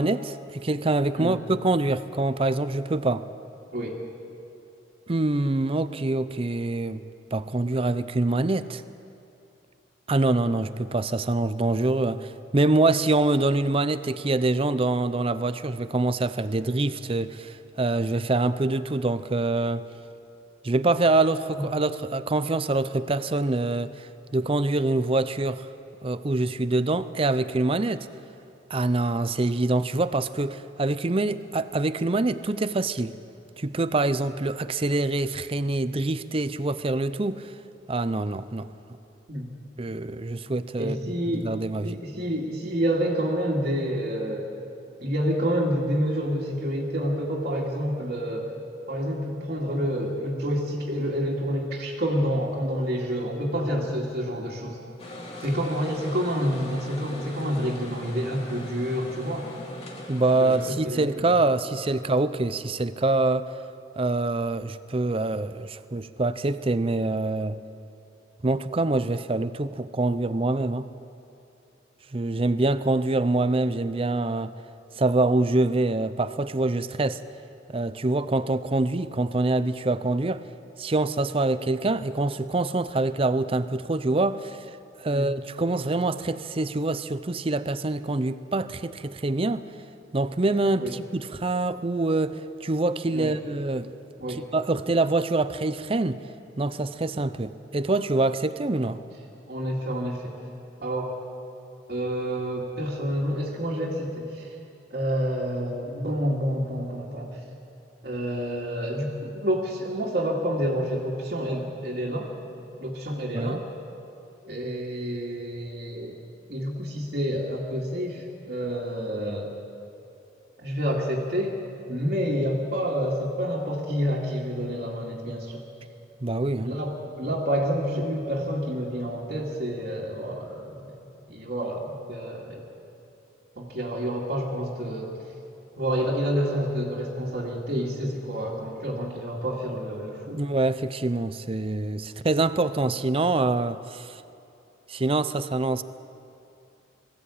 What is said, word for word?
manette et quelqu'un avec moi peut conduire quand par exemple je peux pas. Oui. Hmm, ok, ok. Pas conduire avec une manette. Ah non, non, non, je peux pas, ça s'annonce dangereux. Même moi, si on me donne une manette et qu'il y a des gens dans, dans la voiture, je vais commencer à faire des drifts, euh, euh, je vais faire un peu de tout. Donc, euh, je vais pas faire à l'autre, à l'autre, à confiance à l'autre personne euh, de conduire une voiture euh, où je suis dedans et avec une manette. Ah non, c'est évident, tu vois, parce que avec une manette, avec une manette, tout est facile. Tu peux, par exemple, accélérer, freiner, drifter, tu vois, faire le tout. Ah non, non, non. Je, je souhaite Et euh, si, garder ma vie. si, si- s'il y avait quand même des, euh, il y avait quand même des mesures de sécurité, on peut pas par exemple, euh, par exemple prendre le, le joystick et le, et le tourner comme dans, comme dans les jeux. On peut pas faire ce, ce genre de choses. C'est comme, regarde, c'est comme un, c'est comme, c'est comme un vrai guidon. Il est un peu dur, tu vois. Bah, Euh, si c'est le c'est, cas, si c'est le cas, ok. Si c'est le cas, euh, je peux, euh, je peux, je peux accepter. Mais, euh, mais en tout cas, moi, je vais faire le tout pour conduire moi-même, hein. Je- J'aime bien conduire moi-même, j'aime bien euh, savoir où je vais. Euh, parfois, tu vois, je stresse. Euh, tu vois, quand on conduit, quand on est habitué à conduire, si on s'assoit avec quelqu'un et qu'on se concentre avec la route un peu trop, tu vois, euh, tu commences vraiment à stresser, tu vois, surtout si la personne ne conduit pas très, très, très bien. Donc, même un petit oui, coup de frein où euh, tu vois qu'il oui, euh, qu'il oui. va heurter la voiture après il freine, donc ça stresse un peu. Et toi, tu vas accepter ou non? En effet, en effet. Alors, euh, personnellement, est-ce que moi j'ai accepté? Euh, bon, bon, bon, bon, bon. Euh, du coup, l'option, moi, ça va pas me déranger. L'option, elle, elle est là. L'option, elle est Ouais. là. Et, et du coup, si c'est un peu safe, euh, je vais accepter. Mais il y a pas, c'est pas n'importe qui à qui je vais donner la manette, bien sûr. Bah oui, hein. Là, là, par exemple, j'ai une personne qui me vient en tête, c'est euh, voilà, et voilà. Donc, euh, donc il n'y aura, il y aura pas, je pense, de. Voilà, il a, il a le sens de, de responsabilité, il sait c'est quoi conduire, donc il ne va pas faire le, le fou. Ouais, effectivement, c'est c'est très important. Sinon, euh, sinon ça s'annonce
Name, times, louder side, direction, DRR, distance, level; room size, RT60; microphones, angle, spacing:
voice 1, 0.0-3.3 5.1-7.0 7.3-8.8 10.1-19.9 20.6-25.7 26.0-28.1 28.7-33.2 33.6-37.5 37.9-38.7 39.8-42.0 60.1-63.5 64.0-67.6 68.4-70.9 72.1-74.5 75.0-77.2 77.7-80.4 80.8-84.7 85.0-89.6 90.1-93.9 94.4-96.2 96.6-99.0 113.3-113.6 126.2-126.7 140.3-144.2 144.9-145.8, right 2 dB, 30° right, 13 dB, 0.6 m, -25 dB
voice 2, 40.8-41.5 41.8-44.5 45.0-48.5 48.9-54.8 55.4-59.5 60.3-61.4 85.1-85.3 90.8-91.0 93.1-93.4 94.2-94.4 98.8-98.9 99.5-100.4 100.8-101.2 101.9-104.5 104.9-107.4 108.0-112.3 112.8-113.7 114.4-116.2 116.5-119.5 120.6-121.6 121.9-125.7 126.6-131.0 131.3-132.6 133.6-135.2 135.8-140.4, equal, 55° right, -5 dB, 2.3 m, -28 dB
sound 1, 55.0-60.7, left 1 dB, 35° left, 2.5 m, -40 dB
21.5 x 15.0 x 8.5 m, 2.7 s
head